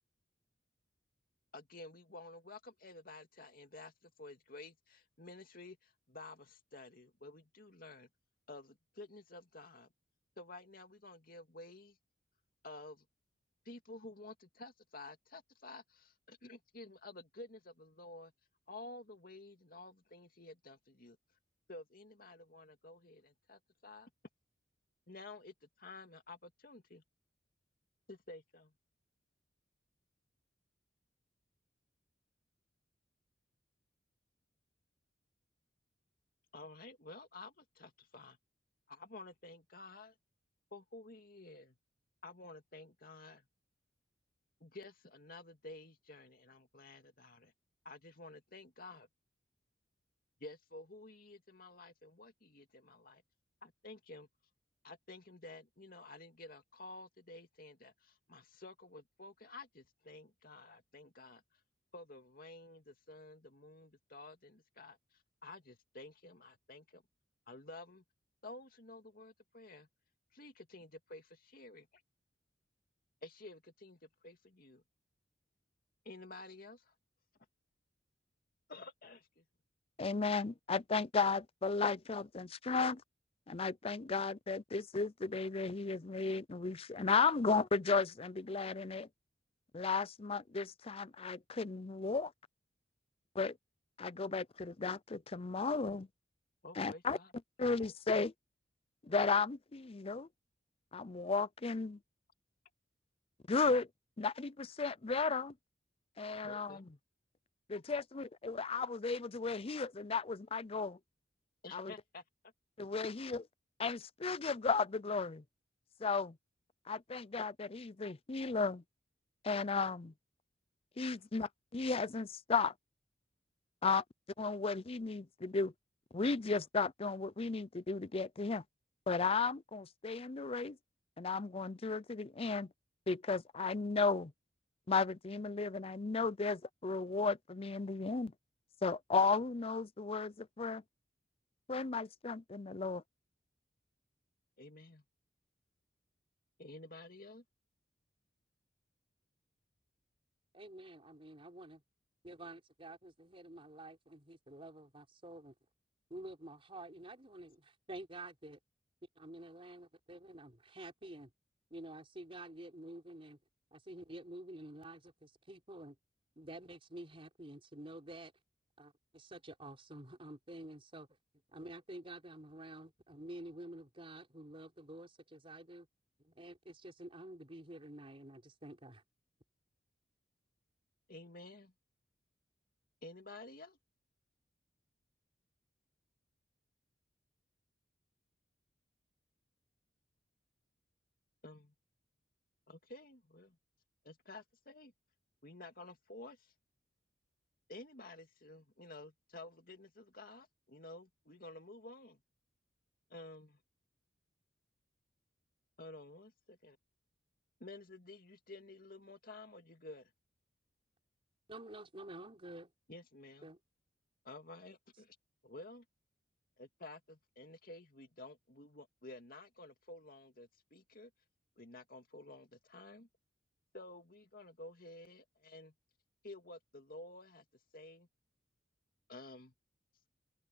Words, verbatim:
Again, we want to welcome everybody to our Ambassador for His Grace Ministry Bible Study, where we do learn of the goodness of God. So right now, we're going to give way of people who want to testify, testify, excuse me, of the goodness of the Lord, all the ways and all the things He has done for you. So if anybody want to go ahead and testify, now is the time and opportunity to say so. All right, well, I will testify. I want to thank God for who He is. I want to thank God just another day's journey, and I'm glad about it. I just want to thank God just for who He is in my life and what He is in my life. I thank Him. I thank Him that, you know, I didn't get a call today saying that my circle was broken. I just thank God. I thank God for the rain, the sun, the moon, the stars in the sky. I just thank Him. I thank Him. I love Him. Those who know the words of prayer, please continue to pray for Sherry. And Sherry, continue to pray for you. Anybody else? Excuse me. Amen. I thank God for life, health, and strength. And I thank God that this is the day that He has made. And, we sh- and I'm going to rejoice and be glad in it. Last month, this time, I couldn't walk, but I go back to the doctor tomorrow. Oh, And praise I God. can really say that I'm healed. I'm walking good, ninety percent better. And Okay. um, the testimony, I was able to wear heels, and that was my goal. I was to wear heels and still give God the glory. So I thank God that He's a healer, and um, He's not, He hasn't stopped um, doing what He needs to do. We just stopped doing what we need to do to get to Him. But I'm going to stay in the race, and I'm going to do it to the end because I know my Redeemer lives, and I know there's a reward for me in the end. So all who knows the words of prayer, pray my strength in the Lord. Amen. Anybody else? Amen. I mean, I want to give honor to God who's the head of my life and He's the lover of my soul and ruler of my heart. You know, I just want to thank God that, you know, I'm in the land of the living. I'm happy and, you know, I see God get moving and I see Him get moving in the lives of His people. And that makes me happy. And to know that uh, is such an awesome um, thing. And so, I mean, I thank God that I'm around uh, men and women of God who love the Lord such as I do. And it's just an honor to be here tonight. And I just thank God. Amen. Anybody else? Um. Okay. Well, let's pass the stage. We're not gonna force anybody to, you know, tell the goodness of God. You know, we're gonna move on. Um. Hold on one second. Minister D, you still need a little more time, or you good? No, no, no, no, I'm good. Yes, ma'am. Good. All right. Well, as Pastor indicates, we don't, we want, we are not going to prolong the speaker. We're not going to prolong the time. So we're going to go ahead and hear what the Lord has to say um,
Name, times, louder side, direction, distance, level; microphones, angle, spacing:
voice 1, 1.5-8.1 8.5-9.9 10.4-12.0 12.6-13.1 13.7-18.3 18.7-21.2 21.7-24.1 25.1-27.0 28.1-28.7 36.5-38.4 38.9-40.1 40.7-41.8 42.2-43.5 44.6-47.5 47.8-49.1 50.4-53.2 53.6-54.3 54.8-61.4 61.9-65.0 65.4-67.0 67.5-68.0 68.4-69.9 70.3-72.0 73.2-74.8 76.0-76.9 78.7-79.4 96.6-97.3 106.4-106.9 111.6-112.2 144.6-145.0 146.6-147.4 181.1-181.7 183.0-183.8 191.4-191.7 192.7-193.6 194.0-194.9 195.4-196.5 197.7-202.2 203.1-203.6 205.8-206.8 207.6-210.1 212.9-213.5 214.2-215.2 215.4-215.8 216.6-221.1 221.6-223.1 223.7-225.7 226.2-227.4 227.7-228.1 229.1-229.5, left 2 dB, 50° left, 2.4 m, -52 dB
voice 2, 80.0-83.0 83.5-89.1 89.7-92.3 93.3-93.6 94.0-96.1 96.8-97.2 97.6-98.3 99.0-100.3 100.9-102.0 103.5-103.9 104.2-105.5 106.2-106.9 107.7-111.0 111.7-111.9 112.8-113.5 113.8-115.4 116.0-116.4 116.9-118.8 119.4-120.1 121.0-122.7 123.8-124.0 124.4-125.7 126.1-128.6 129.1-130.8 131.2-132.7 133.1-134.3 134.9-138.3 138.8-140.8 141.7-143.0, left 4 dB, 30° left, 0.5 m, -34 dB
voice 3, 150.5-151.8 152.2-155.5 156.1-158.6 159.2-161.3 161.7-163.4 163.7-166.0 166.4-168.3 168.8-171.1 171.5-175.9 176.2-179.0 211.5-212.7 213.4-213.6, right 1 dB, 30° right, 5.6 m, -50 dB
head